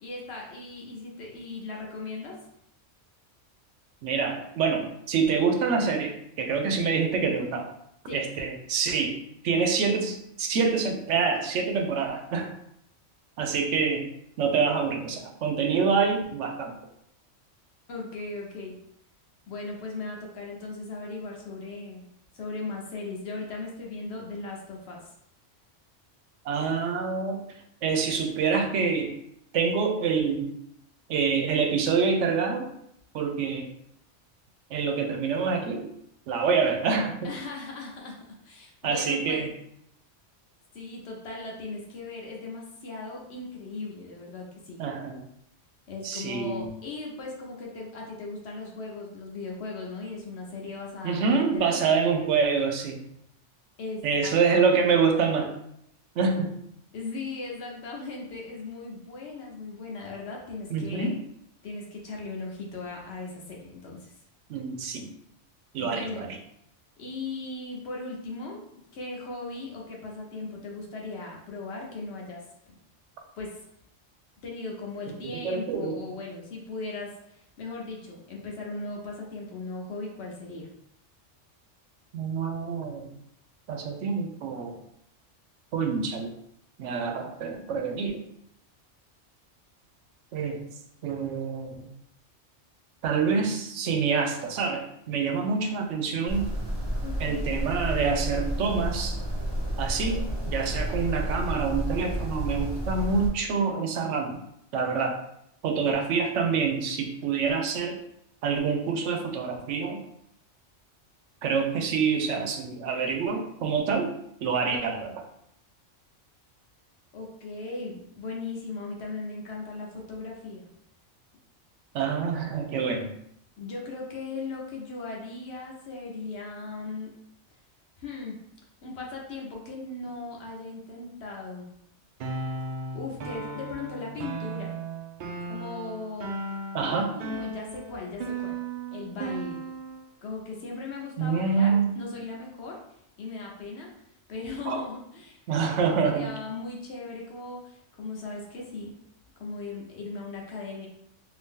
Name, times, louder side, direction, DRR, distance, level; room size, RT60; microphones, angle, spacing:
voice 1, 0.0-2.4 8.1-8.2 17.9-18.8 19.5-22.0 22.3-25.0 37.2-39.5 40.7-44.8 45.9-51.8 53.8-54.3 56.9-61.1 61.6-64.1 65.8-66.2 67.0-68.6 68.9-72.4 73.4-73.6 74.4-80.7 97.0-97.5 117.1-120.7 123.6-127.1 128.0-128.4 128.8-131.7 132.9-134.8 135.5-136.3 136.8-138.6 138.9-139.6 140.2-142.8 143.2-143.9 144.3-145.4 145.7-148.9 149.4-150.9, left 3 dB, 65° left, -1 dB, 1.0 m, -38 dB
voice 2, 4.0-7.7 8.1-9.2 9.4-12.5 13.4-14.0 14.4-16.8 26.4-27.5 27.8-29.1 29.5-30.5 31.1-32.7 33.1-33.7 34.7-35.9 36.3-37.3 38.8-39.5 44.8-45.2 46.0-46.7 51.0-53.0 54.0-55.5 56.2-56.6 60.7-61.2 64.5-65.1 65.7-66.4 75.4-76.0 82.1-83.1 83.7-84.8 85.7-86.3 86.8-88.2 90.3-90.6 91.0-91.9 93.0-96.5 97.2-99.2 99.8-104.4 104.7-105.2 105.6-108.0 108.4-110.0 111.4-114.1 114.4-115.1 121.9-123.1 136.7-137.1 141.2-141.9 144.7-144.8 145.5-146.3, right 5 dB, 80° right, 3 dB, 0.9 m, -26 dB
sound 1, 96.3-103.3, right 1 dB, 25° right, 0.8 m, -31 dB
sound 2, 132.2-140.1, right 3 dB, 60° right, 0.5 m, -36 dB
2.7 x 2.7 x 3.6 m, 0.75 s
omnidirectional pair, 1.2 m